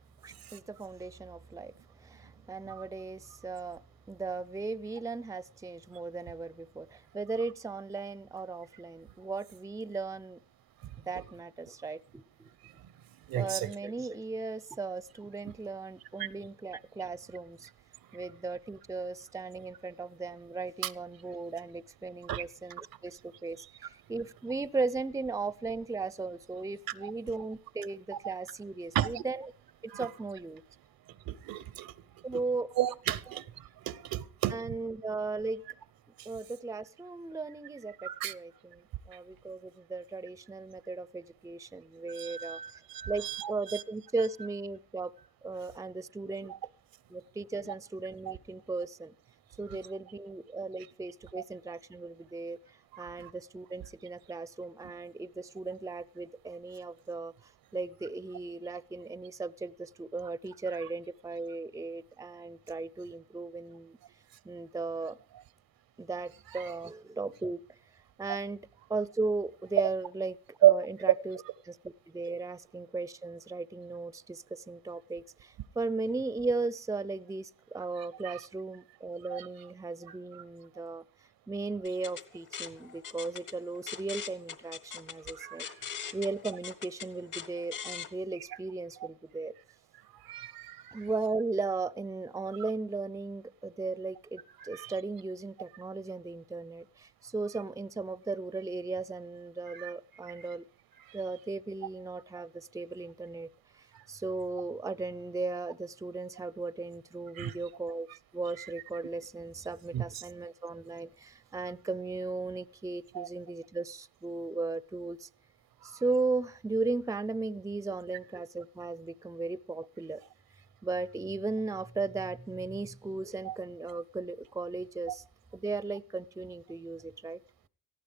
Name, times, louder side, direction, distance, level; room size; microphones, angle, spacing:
voice 1, 0.2-3.8 4.1-10.4 11.1-12.5 13.4-17.7 18.1-29.4 29.8-30.6 32.2-32.7 34.5-35.6 36.3-42.6 43.1-45.1 45.4-46.5 47.1-49.1 49.6-52.6 53.0-57.3 57.7-64.0 64.4-65.2 66.0-67.6 68.2-70.3 70.6-71.4 71.7-71.8 72.1-81.0 81.5-85.7 86.1-89.5 90.9-100.6 101.1-103.5 103.8-108.1 108.3-115.3 115.8-120.2 120.8-125.2 125.5-127.4, right 3 dB, 10° right, 0.5 m, -36 dB
voice 2, 10.8-11.2 12.6-12.9 13.3-13.7 15.4-15.6 16.2-16.3 20.8-20.9 22.3-22.4 27.0-27.1 28.9-29.2 29.9-30.1 31.1-31.9 32.3-32.4 32.8-34.8 36.2-36.3 38.0-38.3 42.1-43.8 48.3-48.4 51.3-51.4 52.9-53.3 66.5-66.7 70.6-70.7 78.0-78.4 79.3-79.5 80.1-80.2 85.3-85.9 88.5-88.6 90.1-91.1 94.6-95.0 99.7-99.9 100.3-100.5 101.1-101.2 103.9-104.0 107.3-107.5 108.6-108.7 109.9-110.2 113.1-113.3 115.8-116.0 123.4-123.6 125.1-125.2, right 13 dB, 70° right, 0.8 m, -33 dB
sound 1, 81.9-88.1, left 8 dB, 55° left, 1.6 m, -42 dB
18.5 x 14.0 x 3.4 m
cardioid pair, 75°, 37 cm